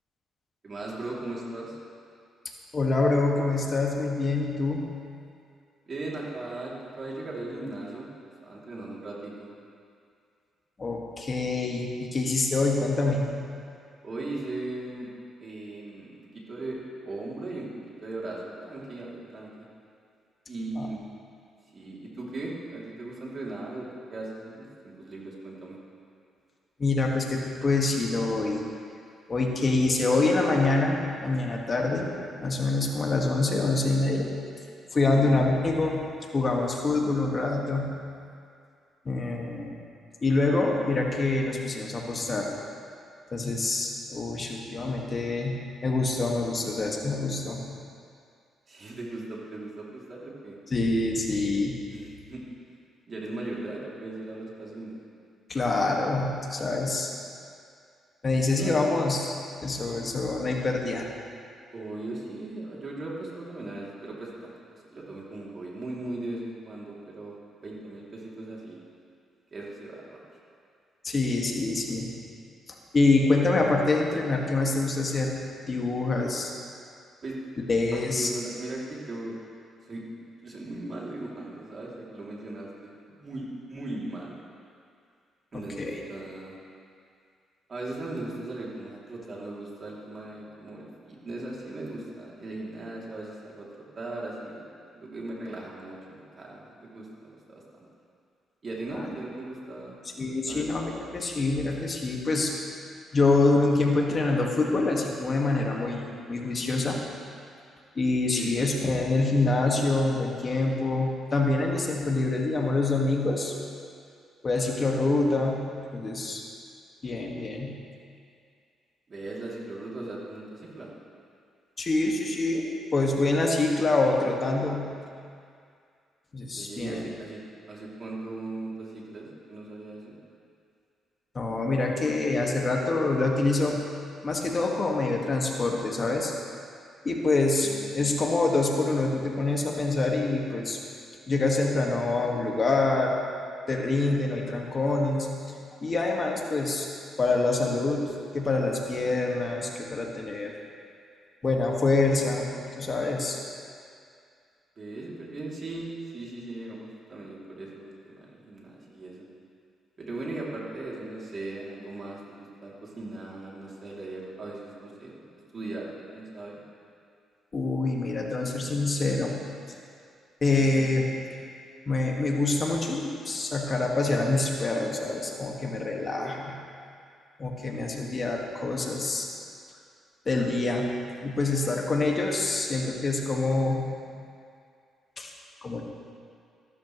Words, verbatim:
¿Qué más, bro? ¿Cómo estás? Hola, bro, ¿cómo estás? Muy bien, ¿y tú? Bien, acá acabé de llegar del gimnasio. Estaba entrenando un ratico. Ok, ¿y qué hiciste hoy? Cuéntame. Hoy hice eh, un poquito de hombro y un poquito de brazo. Tranqui, algo tranqui. Y sí, ¿y tú qué? ¿A ti te gusta entrenar o tú qué haces en tus tiempos libres? Cuéntame. Mira, pues, ¿qué te puedo decir hoy? Hoy, ¿qué hice? Hoy en la mañana, mañana tarde, más o menos como a las once, once y media, fui a donde un amigo, jugamos fútbol un rato, eh, y luego, mira que nos pusimos a apostar. Entonces, uy, últimamente me gustó, me gustó, ¿sabes qué me gustó? ¿Sí te gusta, te gusta apostar o qué? Sí, sí, Ya eres mayor de edad, ya puedes ir a los casinos. claro, tú sabes. Me dices si No, vamos, eso, eso, no hay pérdida. obvio sí. Yo, yo he apostado también a veces, pero pues tampoco es que lo tome como un hobby. Muy, muy de vez en cuando, pero veinte mil pesitos así, que eso se va rápido. Sí, sí, sí. Y cuéntame, aparte de entrenar, ¿qué más te gusta hacer? ¿Dibujas? Pues dibujar, ¿Lees? mira que yo soy, yo soy muy malo dibujando, ¿sabes? Ya que lo mencionaste, muy, muy malo. Me Ok, gusta, a veces también me gusta salir como a trotar, me gusta el tema de como el fitness, así me gusta el gimnasio, a veces salgo a trotar, así, siento que me relaja mucho, me calma, me gusta, me gusta bastante. ¿Y a ti no? ¿A ti no te gusta sí, nada de sí, eso? no, mira que sí, mira que sí. Pues yo duré un tiempo entrenando fútbol, así como de manera muy, muy juiciosa. Y sí, Sí, es en el gimnasio, un buen tiempo. También en mis tiempos libres, digamos, los domingos, voy a ciclorruta. Entonces, bien, bien. ves la ciclorruta, o sea, ¿te montas cicla? Sí, sí, sí. Pues voy en la cicla o trotando. Entonces, Ve, ¿y bien. hace, hace, hace cuánto montas ciclas? Yo no sabía eso. No, mira que hace rato la utilizo más que todo como medio de transporte, ¿sabes? Y pues es como dos por uno, tú te pones a pensar y pues llegas temprano a un lugar, te rinde, no hay trancones. Y además, pues para la salud, que para las piernas, que para tener buena fuerza, tú sabes. Ve, súper bien, sí, sí, sí, sí, digamos, también voy por eso, el tema del gimnasio y eso. Pero bueno, y aparte de eso, no sé, algo más, ¿te gusta cocinar? No sé, leer, a veces, no sé, estudiar, quién sabe. Uy, mira, te voy a ser sincero. Eh, me, me gusta mucho sacar a pasear a mis perros, ¿sabes? Como que me relaja, como que me hace olvidar cosas del día. Y pues estar con ellos siento que es como, como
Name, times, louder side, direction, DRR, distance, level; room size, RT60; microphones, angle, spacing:
voice 1, 0.6-1.8 5.9-8.1 8.4-9.5 14.0-15.1 15.4-16.8 17.0-17.7 18.0-19.5 20.5-21.0 21.7-25.8 35.1-35.4 48.7-50.6 51.9-52.4 53.1-54.9 58.5-59.0 61.7-67.4 67.6-68.8 69.5-70.2 77.2-77.4 77.9-79.4 79.8-82.9 83.2-84.4 85.5-86.5 87.7-93.7 93.9-94.6 94.9-97.9 98.6-99.9 100.4-100.8 108.3-108.6 119.1-120.9 126.6-127.4 127.7-130.2 137.6-138.1 154.8-159.2 160.0-166.6 170.5-170.9 177.6-177.9, right 2 dB, 40° right, -4 dB, 3.0 m, -38 dB
voice 2, 2.7-4.9 10.8-13.3 20.8-20.9 26.8-28.7 29.3-32.1 32.4-34.3 34.9-36.1 36.3-37.9 39.1-39.8 40.2-42.5 43.3-45.6 45.8-47.6 50.7-51.7 55.5-57.1 58.2-59.3 59.6-61.1 71.0-72.1 72.7-75.3 75.7-76.5 77.7-78.3 85.8-86.0 100.2-102.5 103.1-107.0 108.0-113.5 114.4-116.4 117.0-117.8 121.8-124.9 126.3-127.0 131.3-133.8 134.2-136.3 137.0-140.8 141.3-143.1 143.7-145.3 145.8-146.8 147.2-150.6 151.4-152.5 152.8-153.4 167.5-169.3 170.4-171.1 171.9-176.6 177.4-179.3 180.3-180.9 181.2-183.9 185.2-185.3 185.6-185.8, left 3 dB, 35° left, 0 dB, 1.9 m, -26 dB
14.0 x 13.0 x 3.2 m, 2.3 s
cardioid pair, 90°, 0 cm